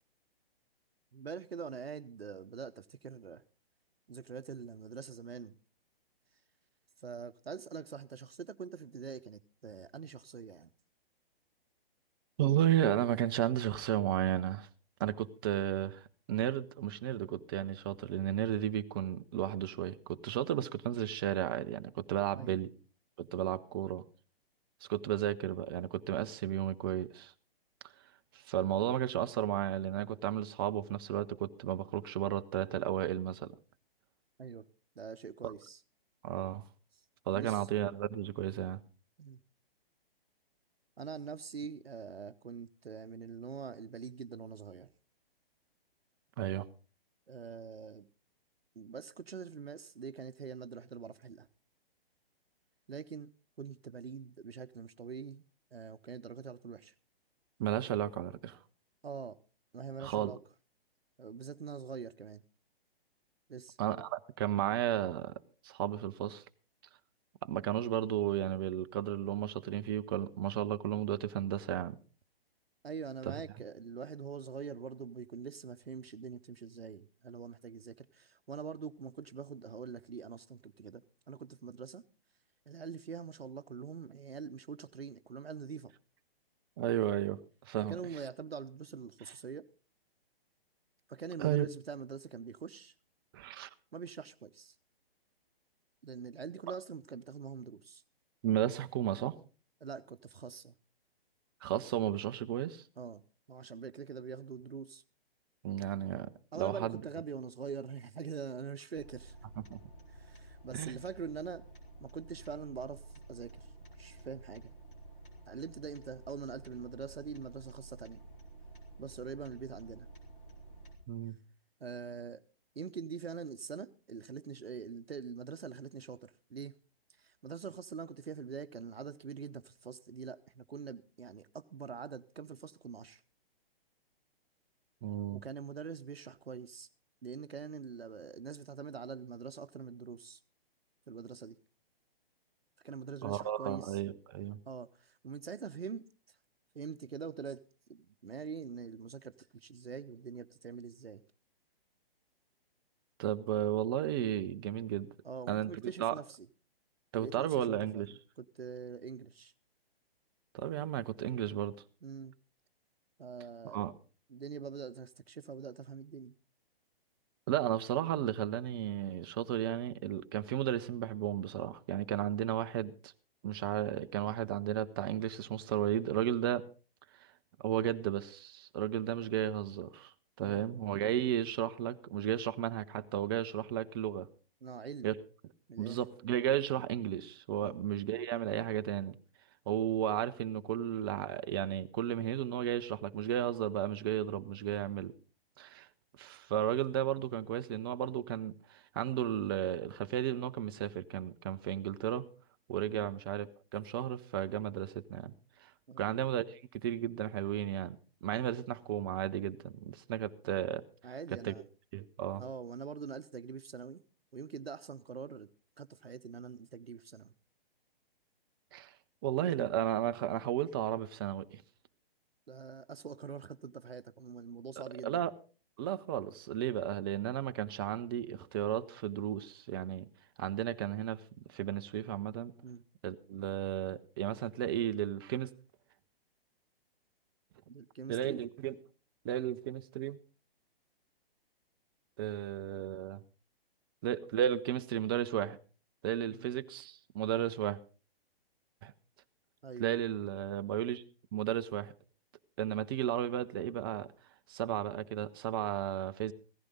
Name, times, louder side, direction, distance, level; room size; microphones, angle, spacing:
voice 1, 1.1-3.4 4.1-5.6 7.0-10.7 22.3-22.6 34.4-34.7 35.0-35.8 37.3-37.7 39.2-39.4 41.0-44.9 47.3-48.1 48.8-51.5 52.9-55.4 55.7-56.9 59.0-59.4 59.7-60.4 61.2-62.4 63.5-63.8 72.8-82.0 82.7-85.9 87.8-89.7 91.1-92.9 93.9-94.8 96.0-98.0 99.8-100.8 103.0-103.2 103.5-105.0 106.5-109.4 110.1-111.6 112.0-113.7 114.0-114.7 115.5-118.2 119.0-120.1 121.8-122.4 122.8-126.7 127.2-133.2 135.3-136.9 137.2-140.4 141.1-141.6 142.8-144.0 144.7-146.0 146.7-147.6 147.9-151.2 155.2-156.5 157.2-158.0 158.4-159.5 162.0-162.4 163.2-163.8 164.3-166.3 184.6-185.1 185.7-186.0 187.6-187.8 205.9-206.1 211.0-211.6 212.4-214.0 214.3-215.5 215.8-217.3 222.5-225.2 232.6-232.8 237.7-238.4 246.3-246.5 249.6-250.0, right 6 dB, 75° right, 0.8 m, -44 dB
voice 2, 12.4-14.7 15.0-22.7 23.2-24.0 24.8-27.3 28.4-33.5 35.4-35.5 36.2-36.6 37.3-38.8 46.4-46.6 57.6-58.6 60.0-60.3 63.8-65.3 65.6-66.4 67.4-72.0 73.3-73.4 86.8-87.4 87.6-88.0 91.4-91.7 93.3-93.7 98.4-99.4 101.6-102.8 105.6-107.0 109.7-109.8 110.7-111.0 121.1-121.4 135.0-135.4 143.2-144.6 153.2-155.1 155.5-155.7 156.0-156.1 157.1-158.1 160.5-161.8 163.6-163.9 167.5-173.1 173.4-176.6 177.6-184.3 185.0-185.1 185.8-189.2 189.7-195.1 195.6-195.9 196.2-202.3 202.7-203.5 203.7-205.3 205.6-205.7 206.0-208.0 208.2-210.8 211.4-211.5 211.9-212.4 218.7-218.9 219.2-221.6 224.8-225.3 225.8-230.1 230.4-231.2 231.5-232.5 233.0-235.5 238.1-238.7 239.2-240.2 242.2-243.2 244.0-245.6 246.0-247.8 248.8-248.9 249.8-251.0 251.3-251.9 252.6-254.1 254.5-256.3, right 11 dB, 25° right, 0.6 m, -33 dB
sound 1, 109.0-121.0, right 2 dB, 55° left, 4.1 m, -52 dB
16.0 x 14.5 x 3.8 m
figure-of-eight pair, 130°, 31 cm